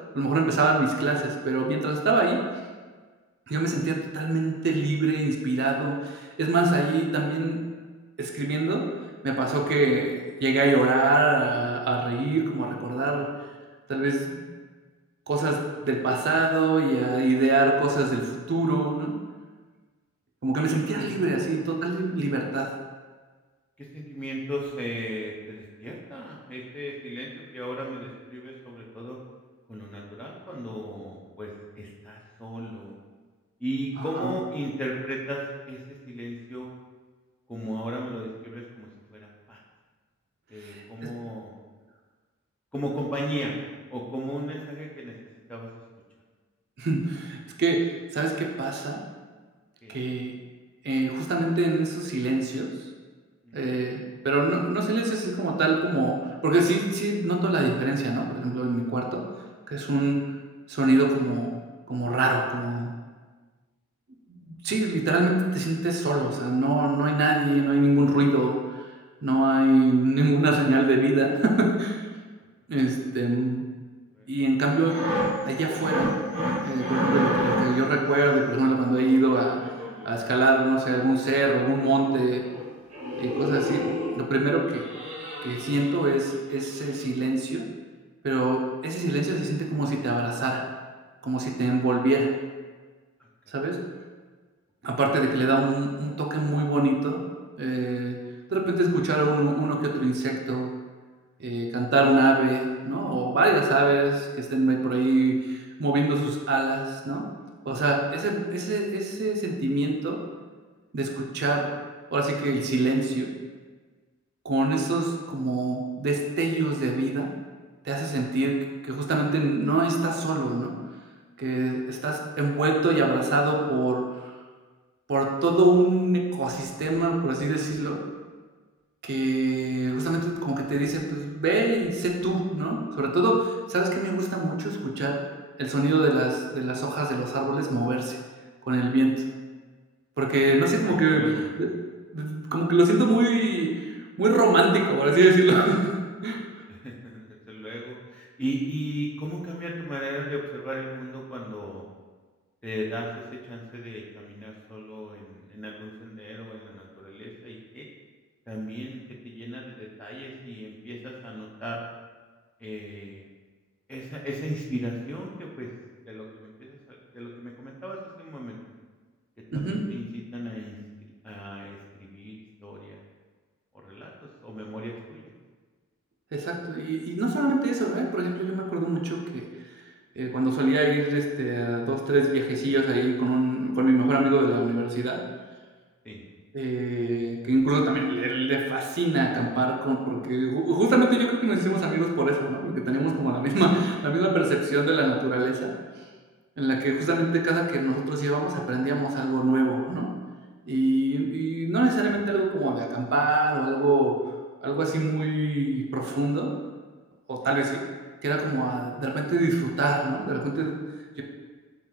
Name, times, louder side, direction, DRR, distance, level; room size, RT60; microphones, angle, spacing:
voice 1, 0.1-2.4 3.5-7.6 8.2-8.8 9.2-13.3 13.9-14.4 15.3-15.6 15.8-19.2 20.4-22.7 34.0-34.3 40.6-41.1 46.8-49.0 49.9-50.3 50.8-52.7 53.5-59.2 59.7-60.2 60.7-61.5 61.9-62.9 64.3-68.9 69.2-72.1 72.7-73.6 74.3-74.9 75.4-76.1 76.6-79.7 80.0-82.4 83.2-83.8 84.2-84.9 85.4-87.6 88.2-90.6 91.2-92.3 93.5-93.8 94.8-97.2 97.6-98.2 98.5-100.7 101.4-107.3 107.7-110.2 110.9-111.7 112.1-113.3 114.4-117.3 117.8-118.6 118.8-120.8 121.4-124.3 125.1-128.0 129.0-135.2 135.6-138.2 138.7-139.3 140.2-141.2 141.6-141.7 142.1-146.4 169.5-169.9 176.3-179.5 180.2-185.2 186.5-195.7 196.6-200.1 200.7-204.1 204.6-206.5 207.3-207.8 208.2-210.8, right 2 dB, 50° right, 0 dB, 0.4 m, -24 dB
voice 2, 20.9-21.5 23.8-29.2 29.7-33.0 33.6-35.4 35.7-36.7 37.5-39.6 40.5-41.5 42.7-43.6 43.9-45.1 45.5-45.7 49.8-50.0 53.4-53.9 74.2-74.3 140.9-141.5 146.7-151.8 152.6-157.9 158.5-161.8 162.6-163.3 163.9-165.7 166.1-168.6 169.5-170.8 171.2-173.0 173.8-175.3 186.0-186.3 207.4-207.5, equal, 5° left, -3 dB, 0.5 m, -36 dB
sound 1, 74.7-77.9 78.9-80.1 81.2-81.3 81.6-81.7 82.0-82.2 82.5-82.7 82.9-84.2 84.7-86.3 86.7-86.9, equal, 35° right, 0.8 m, -29 dB
3.8 x 3.6 x 3.0 m, 1.4 s
head